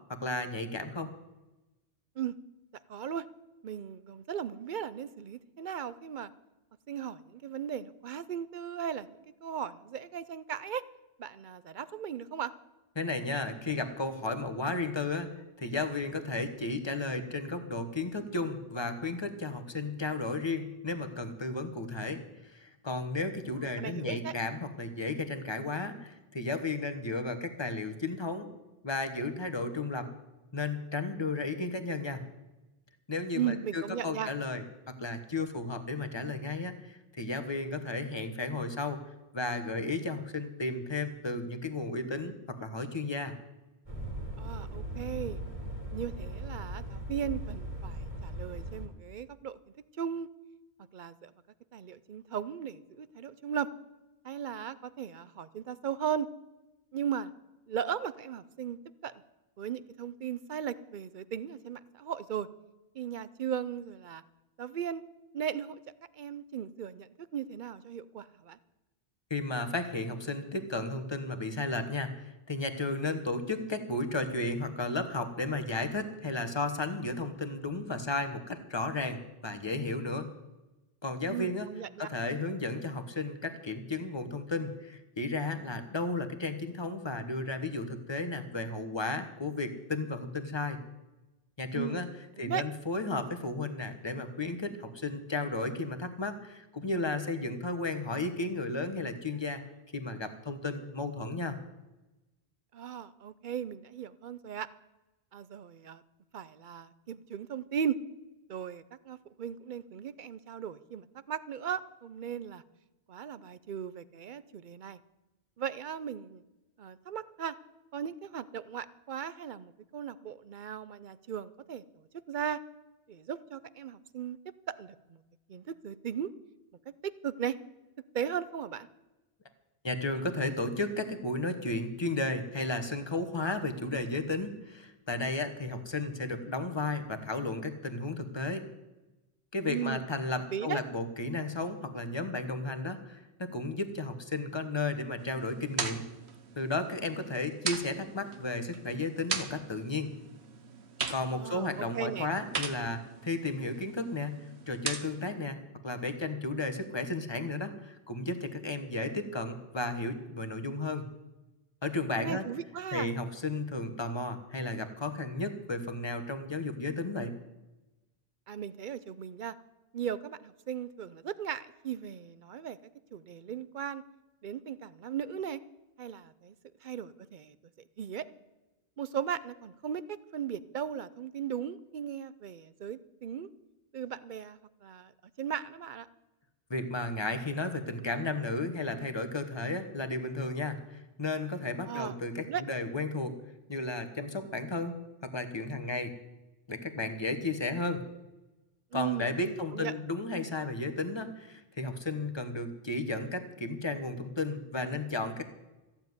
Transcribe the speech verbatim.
hoặc là nhạy cảm không? Ừm, dạ có luôn. Mình cũng rất là muốn biết là nên xử lý thế nào khi mà học sinh hỏi những cái vấn đề nó quá riêng tư hay là những cái câu hỏi nó dễ gây tranh cãi ấy. Bạn, à, giải đáp giúp mình được không ạ? Thế này nha, khi gặp câu hỏi mà quá riêng tư á, thì giáo viên có thể chỉ trả lời trên góc độ kiến thức chung và khuyến khích cho học sinh trao đổi riêng nếu mà cần tư vấn cụ thể. Còn nếu cái chủ Ờ, đề cái nó này hữu ích nhạy đấy. cảm hoặc là dễ gây tranh cãi quá, thì giáo viên nên dựa vào các tài liệu chính thống và giữ thái độ trung lập, nên tránh đưa ra ý kiến cá nhân nha. Nếu như mà Ừm, mình chưa công có nhận câu trả nha. lời hoặc là chưa phù hợp để mà trả lời ngay á, thì giáo viên có thể hẹn phản hồi sau và gợi ý cho học sinh tìm thêm từ những cái nguồn uy tín hoặc là hỏi chuyên gia. À, ô Như thế là giáo viên cần phải trả lời trên một cái góc độ kiến thức chung, hoặc là dựa vào các cái tài liệu chính thống để giữ thái độ trung lập, hay là có thể, à, hỏi chuyên gia sâu hơn. Nhưng mà lỡ mà các em học sinh tiếp cận với những cái thông tin sai lệch về giới tính ở trên mạng xã hội rồi, thì nhà trường rồi là giáo viên nên hỗ trợ các em chỉnh sửa nhận thức như thế nào cho hiệu quả hả bạn? Khi mà phát hiện học sinh tiếp cận thông tin mà bị sai lệch nha, thì nhà trường nên tổ chức các buổi trò chuyện hoặc là lớp học để mà giải thích hay là so sánh giữa thông tin đúng và sai một cách rõ ràng và dễ hiểu nữa. Còn giáo viên Ừm, á, công nhận có nha. thể hướng dẫn cho học sinh cách kiểm chứng nguồn thông tin, chỉ ra là đâu là cái trang chính thống và đưa ra ví dụ thực tế nè về hậu quả của việc tin vào thông tin sai. Nhà trường á, Ừm, thì đúng đấy. nên phối hợp với phụ huynh nè để mà khuyến khích học sinh trao đổi khi mà thắc mắc, cũng như là xây dựng thói quen hỏi ý kiến người lớn hay là chuyên gia khi mà gặp thông tin mâu thuẫn nha. Ờ, ô mình đã hiểu hơn rồi ạ. À, rồi, ờ, phải là kiểm chứng thông tin, rồi các, ơ, phụ huynh cũng nên khuyến khích các em trao đổi khi mà thắc mắc nữa, không nên là quá là bài trừ về cái chủ đề này. Vậy á, mình, ờ, thắc mắc ha, có những cái hoạt động ngoại khóa hay là một cái câu lạc bộ nào mà nhà trường có thể tổ chức ra để giúp cho các em học sinh tiếp cận được một cái kiến thức giới tính một cách tích cực này, thực tế hơn không hả bạn? Nhà trường có thể tổ chức các cái buổi nói chuyện chuyên đề hay là sân khấu hóa về chủ đề giới tính. Tại đây á, thì học sinh sẽ được đóng vai và thảo luận các tình huống thực tế. Cái việc mà Ừm, thành hợp lập lý câu đấy. lạc bộ kỹ năng sống hoặc là nhóm bạn đồng hành đó, nó cũng giúp cho học sinh có nơi để mà trao đổi kinh nghiệm. Từ đó các em có thể chia sẻ thắc mắc về sức khỏe giới tính một cách tự nhiên. Còn một số Ờ, hoạt ô động ngoại nè. khóa như là thi tìm hiểu kiến thức nè, trò chơi tương tác nè, hoặc là vẽ tranh chủ đề sức khỏe sinh sản nữa đó, cũng giúp cho các em dễ tiếp cận và hiểu về nội dung hơn. Ở trường Cái bạn này á, thú vị quá thì à! học sinh thường tò mò hay là gặp khó khăn nhất về phần nào trong giáo dục giới tính vậy? À, mình thấy ở trường mình nha, nhiều các bạn học sinh thường là rất ngại khi về nói về các cái chủ đề liên quan đến tình cảm nam nữ này, hay là cái sự thay đổi cơ thể tuổi dậy thì ấy. Một số bạn nó còn không biết cách phân biệt đâu là thông tin đúng khi nghe về giới tính từ bạn bè hoặc là ở trên mạng đó bạn ạ. Việc mà ngại khi nói về tình cảm nam nữ hay là thay đổi cơ thể á, là điều bình thường nha. Nên có thể bắt đầu Ờ, từ các đúng đấy. chủ đề quen thuộc như là chăm sóc bản thân hoặc là chuyện hàng ngày để các bạn dễ chia sẻ hơn. Còn để Ừm, biết mình thông công nhận. tin đúng hay sai về giới tính á, thì học sinh cần được chỉ dẫn cách kiểm tra nguồn thông tin và nên chọn các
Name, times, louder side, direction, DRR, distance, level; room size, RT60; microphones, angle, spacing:
voice 1, 0.1-1.1 13.0-15.3 15.6-28.5 28.8-30.1 30.5-32.2 33.1-39.0 39.3-43.3 69.3-80.3 81.0-81.7 82.0-90.8 91.6-92.1 92.4-99.6 99.9-101.6 129.8-138.6 139.5-146.0 146.6-150.1 151.1-154.3 154.7-155.6 155.8-161.1 161.8-162.4 162.9-167.3 186.7-193.3 193.7-196.1 196.7-198.0 198.9-205.5, left 2 dB, 25° left, 8 dB, 1.2 m, -34 dB
voice 2, 2.9-3.3 3.6-6.3 6.9-9.1 9.4-10.8 11.2-12.5 23.6-24.3 33.3-34.3 44.4-45.4 45.9-49.6 50.0-50.3 50.9-51.3 51.7-53.7 54.2-56.3 56.9-57.3 57.7-59.1 59.6-62.5 62.9-64.2 64.6-65.0 65.3-65.8 66.1-68.6 81.3-82.1 91.7-92.0 92.4-92.6 102.7-104.7 105.3-106.0 106.3-108.0 108.5-112.6 113.1-115.0 115.6-116.4 116.8-117.5 117.9-121.8 122.3-122.6 123.1-124.4 124.7-125.2 125.5-126.3 127.0-127.6 128.1-128.9 139.6-140.0 140.5-140.8 151.3-151.7 151.9-152.3 162.2-163.1 168.5-169.6 169.9-174.0 174.4-175.6 176.0-176.5 176.8-177.5 178.0-178.3 179.0-183.5 183.9-185.1 185.4-186.1 191.9-192.6 198.9-199.9, right 8 dB, 55° right, 16 dB, 0.6 m, -37 dB
sound 1, 43.9-48.9, right 1 dB, 30° right, 2.2 m, -38 dB
sound 2, 145.2-155.3, right 5 dB, 70° right, 1.4 m, -40 dB
14.5 x 7.3 x 9.4 m, 1.0 s
omnidirectional pair, 1.1 m